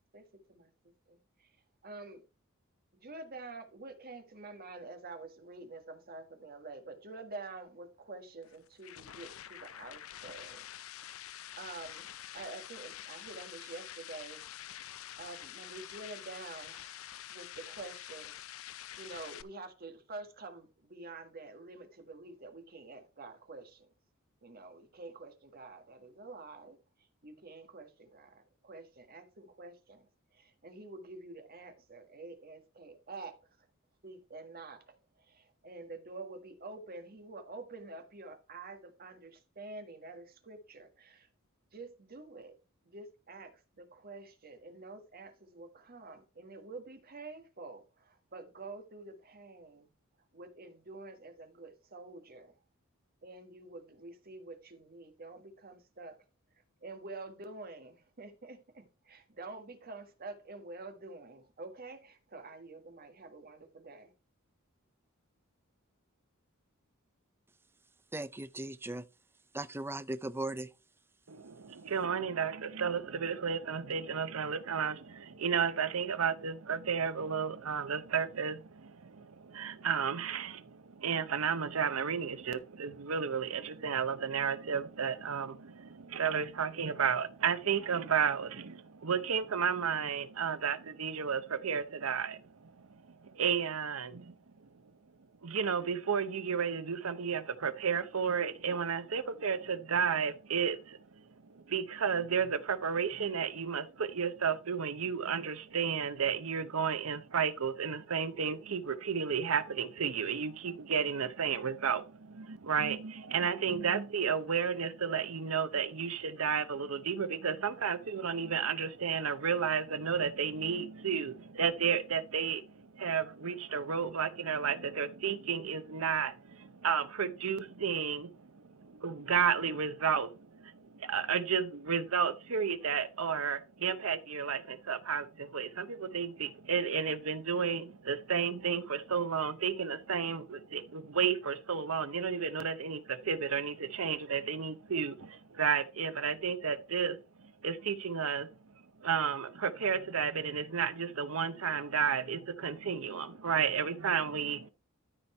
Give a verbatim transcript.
especially to my sister. Um, drill down, what came to my mind as I was reading this, I'm sorry for being late, but drill down with questions until you get to the iceberg. Um, I, I think I hit on this yesterday. Um, when we drill down with the questions, you know, we have to first come beyond that limit to belief that we can't ask God questions. You know, you can't question God. That is a lie. You can't question God. Question, ask him questions, and he will give you the answer. A S K, ask, seek, and knock. And the door will be open. He will open up your eyes of understanding. That is scripture. Just do it. Just ask the question, and those answers will come. And it will be painful, but go through the pain with endurance as a good soldier, and you will receive what you need. Don't become stuck in well-doing. Don't become stuck in well-doing, okay? So I yield the mic. Have a wonderful day. Thank you, teacher. Doctor Rhonda Gabordi. Good morning, Doctor Stella, to the beautiful ladies on stage and also on the listening lounge. You know, as I think about this repair below uh, the surface, um, and phenomenal job in the reading is just is really, really interesting. I love the narrative that um, Stella is talking about. I think about what came to my mind, uh, Doctor Deidre, was prepare to die. And, you know, before you get ready to do something, you have to prepare for it. And when I say prepare to die, it's because there's a preparation that you must put yourself through when you understand that you're going in cycles and the same things keep repeatedly happening to you and you keep getting the same results, right? And I think that's the awareness to let you know that you should dive a little deeper, because sometimes people don't even understand or realize or know that they need to, that they're, that they have reached a roadblock in their life, that their thinking is not uh, producing godly results. Are just results, period, that are impacting your life in a positive way. Some people think, and, and have been doing the same thing for so long, thinking the same way for so long, they don't even know that they need to pivot or need to change, or that they need to dive in. But I think that this is teaching us um, prepare to dive in, and it's not just a one-time dive, it's a continuum, right? Every time we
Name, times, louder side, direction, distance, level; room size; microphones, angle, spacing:
voice 1, 0.1-0.7 1.1-1.5 1.8-2.2 3.0-10.6 11.6-12.1 12.3-14.4 15.2-17.0 17.3-18.4 18.7-23.9 24.4-33.3 34.0-41.3 41.7-42.5 42.9-49.9 50.3-52.6 53.2-56.2 56.8-64.1, right 3 dB, 45° right, 1.7 m, -48 dB
sound 1, 8.4-19.4, left 11 dB, 75° left, 0.5 m, -47 dB
voice 2, 68.1-69.0 69.5-70.7, right 2 dB, 10° right, 0.5 m, -38 dB
voice 3, 71.3-94.3 95.4-101.0 101.5-148.5 149.0-154.7, right 6 dB, 85° right, 0.8 m, -32 dB
13.0 x 4.4 x 4.4 m
head